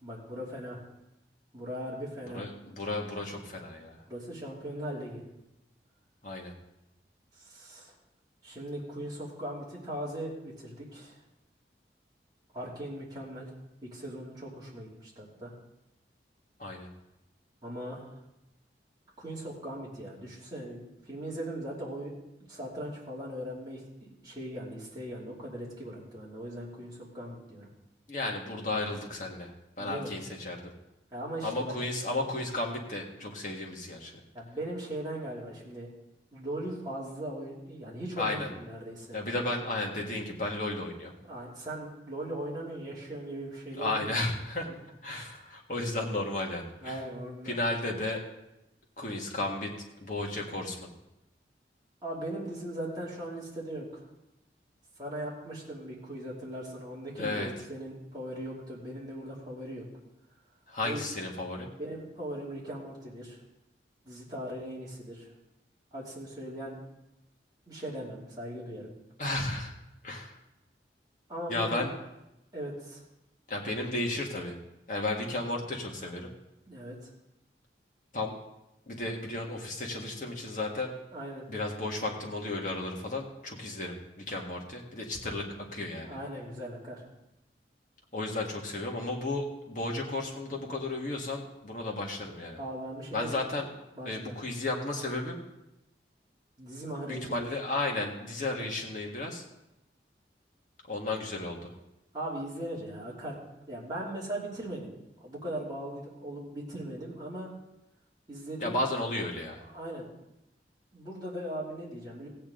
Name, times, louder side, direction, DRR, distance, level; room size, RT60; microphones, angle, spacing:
voice 1, 0.0-0.8 1.5-2.5 4.1-5.2 7.4-7.9 8.4-11.2 12.5-13.5 13.8-15.5 17.6-18.1 19.2-22.1 22.5-27.7 29.8-30.1 31.1-31.7 34.3-35.9 36.3-39.5 41.3-44.1 44.6-44.7 45.1-45.3 46.8-47.6 52.0-54.0 55.0-59.9 60.8-61.0 61.8-63.4 64.0-65.3 65.9-66.8 67.7-68.9 71.3-71.8 72.5-73.0 76.7-77.0 81.1-81.5 86.0-87.0 92.6-93.4 93.9-94.4 96.6-97.4 102.1-103.4 103.7-104.9 105.2-107.5 108.3-108.8 109.7-110.1 110.9-112.3, right 1 dB, 25° right, -7 dB, 2.9 m, -39 dB
voice 2, 2.3-4.0 6.2-6.5 16.6-16.9 28.1-30.7 31.4-34.1 38.2-38.5 39.1-41.2 43.7-44.7 45.0-47.0 47.4-48.2 49.0-49.7 50.0-50.9 57.1-57.5 60.7-61.7 69.2-69.7 70.0-70.4 71.5-71.9 73.5-74.6 74.9-76.3 78.1-78.3 78.9-80.9 81.5-86.2 88.1-92.6 93.1-93.7 94.0-95.4 97.0-99.4 100.9-101.7 108.6-109.6, left 2 dB, 45° left, 0 dB, 1.8 m, -33 dB
16.5 x 8.7 x 3.8 m, 0.90 s
head